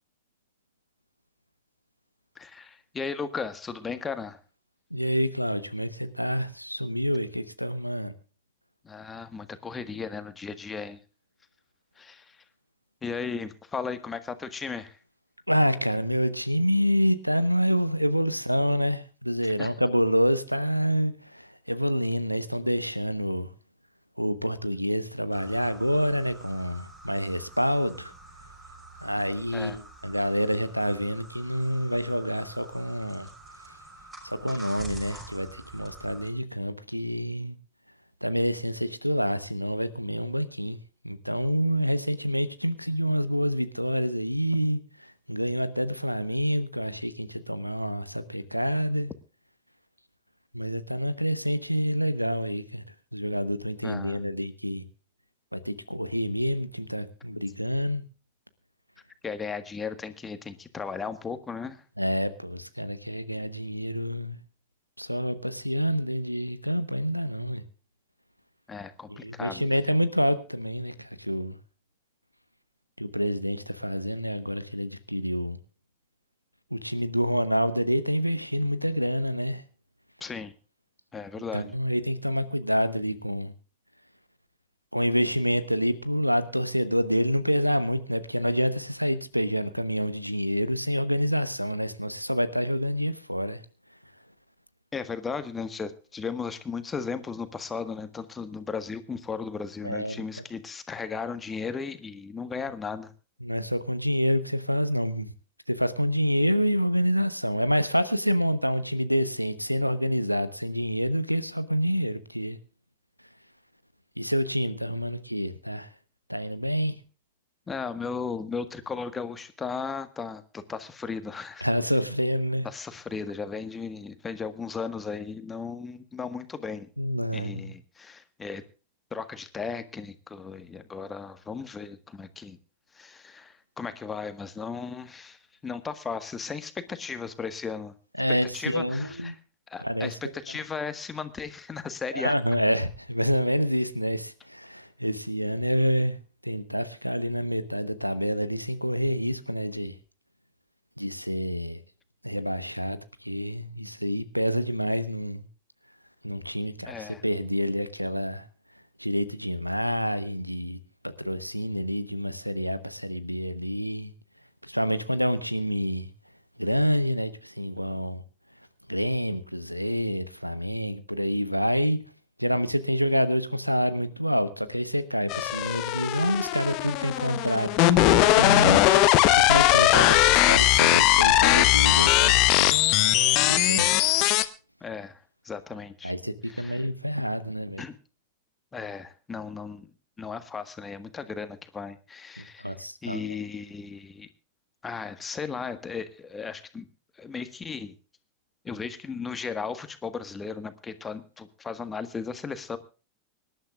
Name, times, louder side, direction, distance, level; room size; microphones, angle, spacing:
voice 1, 2.3-4.4 8.8-11.0 12.0-12.4 13.0-15.0 19.6-19.7 29.5-29.8 53.8-54.2 59.2-61.8 68.7-69.6 80.2-80.5 81.1-81.7 94.9-103.1 117.7-121.7 122.6-126.9 127.3-128.6 129.1-132.6 132.9-137.9 138.3-139.4 139.7-142.3 156.9-157.2 184.8-186.1 186.5-186.9 187.8-187.9 188.7-189.9 190.2-194.3 194.8-196.9 197.2-197.9 198.6-202.8, left 5 dB, 15° left, 1.5 m, -36 dB
voice 2, 4.9-8.1 15.5-23.5 24.2-28.1 29.0-33.3 34.2-37.6 38.2-40.8 41.0-49.1 50.5-52.8 53.1-54.8 55.5-58.0 62.0-64.4 65.0-67.6 69.1-71.6 73.0-75.6 76.7-79.6 81.5-83.5 84.9-93.6 99.8-100.2 103.4-105.3 105.7-112.6 114.2-115.9 116.3-117.0 121.6-122.7 127.0-127.7 138.2-139.3 139.8-140.1 142.1-146.2 146.4-150.0 151.0-151.8 152.2-155.4 156.2-158.5 159.0-164.1 164.6-166.1 166.6-168.2 168.9-172.0 172.4-179.0 179.3-183.9 186.0-187.8 192.4-193.2, equal, 90° right, 1.0 m, -27 dB
sound 1, 25.3-36.3, right 2 dB, 15° right, 5.8 m, -48 dB
sound 2, 175.3-184.4, left 16 dB, 40° left, 1.0 m, -20 dB
25.0 x 11.5 x 2.4 m
figure-of-eight pair, 90°, 0 cm